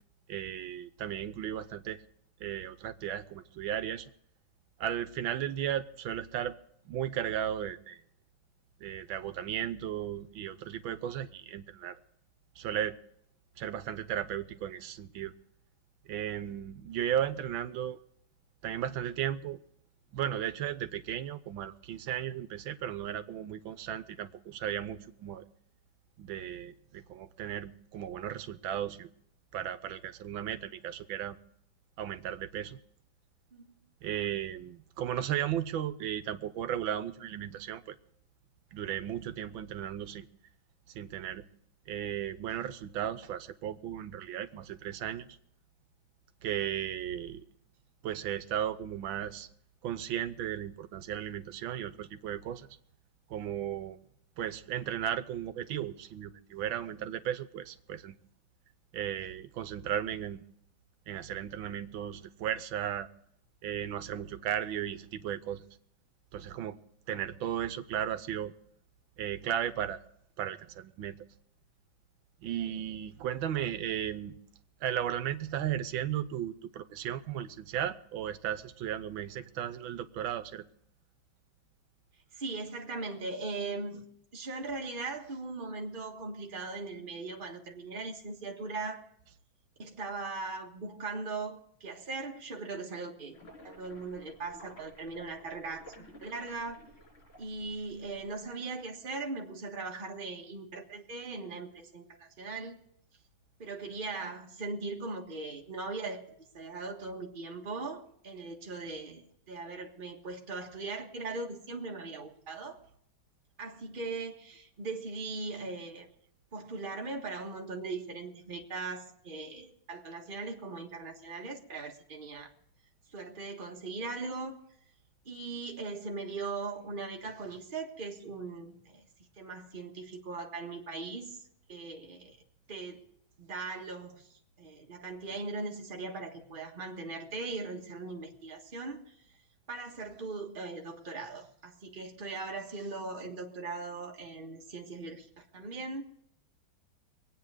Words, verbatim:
Eh, también incluí bastantes eh, otras actividades como estudiar y eso. Al final del día suelo estar muy cargado de, de- de- de agotamiento y otro tipo de cosas y entrenar suele ser bastante terapéutico en ese sentido. Eh, yo llevo entrenando también bastante tiempo. Bueno, de hecho desde pequeño, como a los quince años empecé, pero no era como muy constante y tampoco sabía mucho como de, de- de cómo obtener como buenos resultados y para, para alcanzar una meta, en mi caso que era aumentar de peso. Eh, como no sabía mucho y tampoco regulaba mucho mi alimentación, pues duré mucho tiempo entrenando sin, sin tener eh, buenos resultados. Fue hace poco, en realidad, como hace tres años, que pues he estado como más consciente de la importancia de la alimentación y otro tipo de cosas, como pues entrenar con un objetivo. Si mi objetivo era aumentar de peso, pues, pues eh, concentrarme en, en hacer entrenamientos de fuerza, eh, no hacer mucho cardio y ese tipo de cosas. Entonces, como tener todo eso claro ha sido eh, clave para, para alcanzar mis metas. Y cuéntame, eh, ¿laboralmente estás ejerciendo tu, tu profesión como licenciada o estás estudiando? Me dice que estabas haciendo el doctorado, ¿cierto? Sí, exactamente. Eh, yo en realidad tuve un momento complicado en el medio. Cuando terminé la licenciatura estaba buscando qué hacer. Yo creo que es algo que a todo el mundo le pasa cuando termina una carrera que es un poco larga. Y eh, no sabía qué hacer, me puse a trabajar de intérprete en una empresa internacional, pero quería sentir como que no había desperdiciado todo mi tiempo en el hecho de, de haberme puesto a estudiar, que era algo que siempre me había gustado. Así que decidí eh, postularme para un montón de diferentes becas, eh, tanto nacionales como internacionales, para ver si tenía suerte de conseguir algo. Y eh, se me dio una beca con I S E T, que es un eh, sistema científico acá en mi país, que te da los, eh, la cantidad de dinero necesaria para que puedas mantenerte y realizar una investigación para hacer tu eh, doctorado. Así que estoy ahora haciendo el doctorado en ciencias biológicas también.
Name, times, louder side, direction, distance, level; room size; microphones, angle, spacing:
voice 1, 0.3-2.0 2.4-4.1 4.8-6.5 6.8-8.0 8.8-12.0 12.6-13.0 13.6-15.3 16.1-18.0 18.6-19.6 20.1-25.4 26.2-29.1 29.5-31.4 32.0-32.8 34.0-38.0 38.7-40.3 40.9-41.5 41.9-45.3 46.4-47.4 48.0-49.5 49.8-52.7 53.3-54.0 54.4-58.2 58.9-60.4 61.1-63.1 63.6-65.6 66.3-66.8 67.1-68.5 69.2-70.0 70.4-71.2 72.4-74.4 74.8-80.6, right 10 dB, 80° right, 1.5 m, -35 dB
voice 2, 82.3-84.0 84.3-89.0 89.8-93.4 93.6-96.8 97.4-102.7 103.6-112.8 113.6-116.1 116.5-122.5 123.1-124.6 125.2-129.1 129.4-131.4 131.7-132.4 132.7-133.0 133.4-139.1 139.7-146.0, right 3 dB, 25° right, 1.6 m, -39 dB
sound 1, 93.3-98.5, equal, 80° left, 6.0 m, -54 dB
23.5 x 9.0 x 4.9 m
omnidirectional pair, 2.2 m